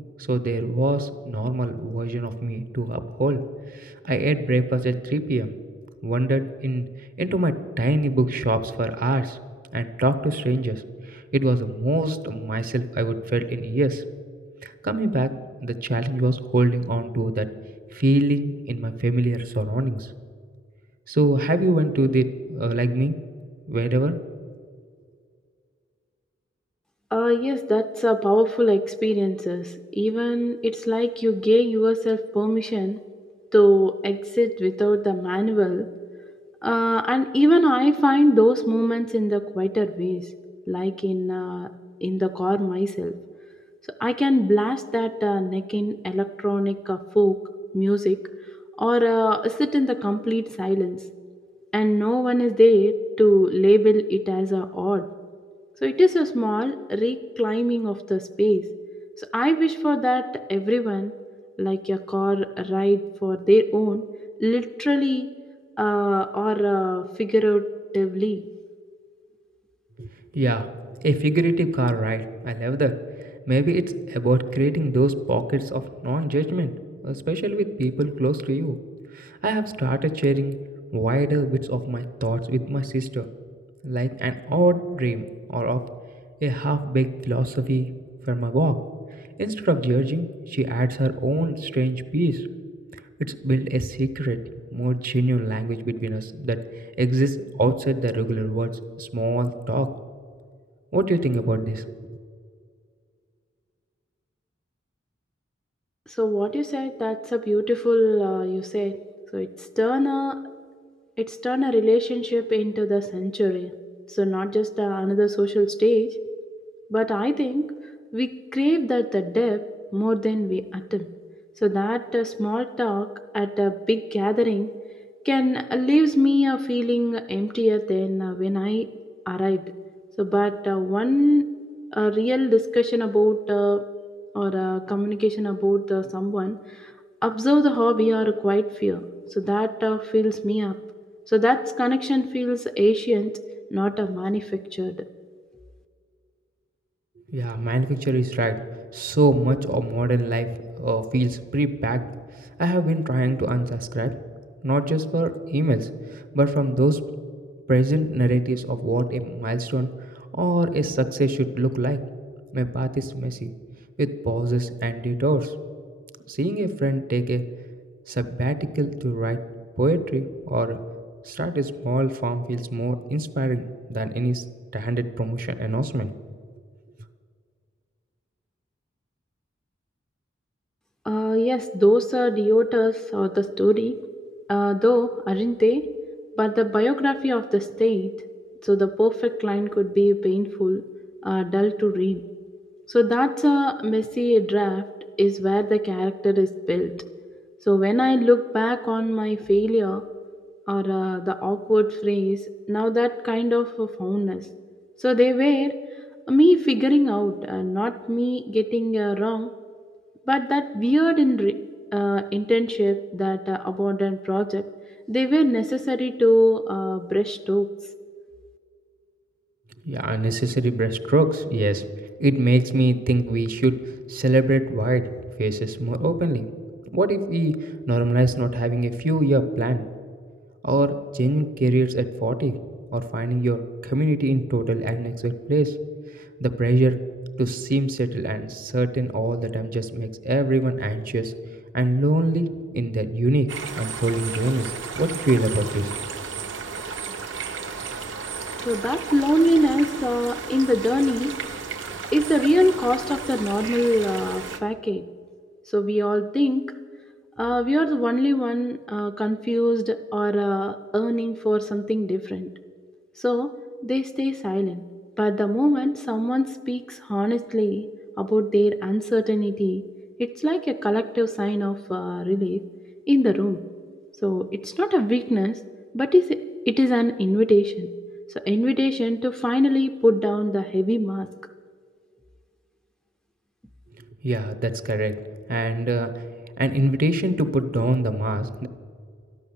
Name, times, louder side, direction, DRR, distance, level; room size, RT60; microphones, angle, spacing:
voice 1, 0.3-3.4 3.8-5.5 6.0-6.8 7.2-9.4 9.7-10.8 11.1-14.0 14.6-15.3 15.6-17.5 17.9-20.1 21.1-23.2 23.7-24.2 70.0-70.1 70.3-70.7 71.0-72.9 73.5-76.7 77.0-78.8 79.1-80.5 80.9-83.3 83.8-85.8 86.4-87.9 88.2-88.8 89.4-92.4 93.2-94.4 94.7-96.6 97.0-98.7 99.0-99.9 100.9-102.2 147.3-148.5 148.9-150.5 150.8-152.1 152.6-154.1 154.6-157.0 157.7-159.9 160.2-162.0 162.5-163.5 164.0-165.5 166.3-167.4 168.1-169.4 169.8-170.8 171.3-174.4 174.7-176.1 219.8-221.8 222.2-223.8 224.1-225.0 225.4-226.5 226.9-229.8 230.6-232.6 232.9-235.8 236.4-237.0 237.4-241.3 241.7-243.5 243.8-245.9 284.2-285.2 285.5-286.3 286.6-288.7, right 1 dB, 45° right, 13 dB, 0.7 m, -23 dB
voice 2, 27.1-33.0 33.5-35.9 36.6-40.3 40.7-41.7 42.0-43.1 44.0-47.4 47.7-48.2 48.8-51.0 51.7-55.1 55.8-58.7 59.2-61.1 61.6-64.0 64.4-65.3 65.8-67.7 67.9-68.4 106.2-109.0 109.3-109.5 109.8-110.4 111.2-113.7 114.1-116.2 116.9-117.7 118.1-119.6 119.9-121.1 121.6-124.7 125.3-128.9 129.3-129.7 130.2-131.5 131.9-133.9 134.3-136.9 137.2-139.1 139.4-140.8 141.3-143.4 143.7-145.0 181.1-184.0 184.5-185.9 186.4-188.1 188.6-190.8 191.2-192.2 192.9-194.9 195.2-196.9 197.7-200.0 200.7-204.5 205.0-205.7 206.3-209.5 210.3-211.6 211.9-214.6 215.1-217.7 248.6-251.4 252.1-255.1 255.7-256.7 257.4-262.5 263.2-263.5 263.8-264.8 265.2-267.9 268.2-269.8 270.2-272.6 273.1-273.6 274.2-275.6 275.9-276.4 276.7-277.9 278.4-281.3, equal, 5° left, 8 dB, 0.4 m, -22 dB
Gentle Creek in Rain Forest with Cicadas, 243.5-254.6, right 5 dB, 75° right, 1.1 m, -33 dB
13.5 x 11.0 x 7.1 m, 2.1 s
head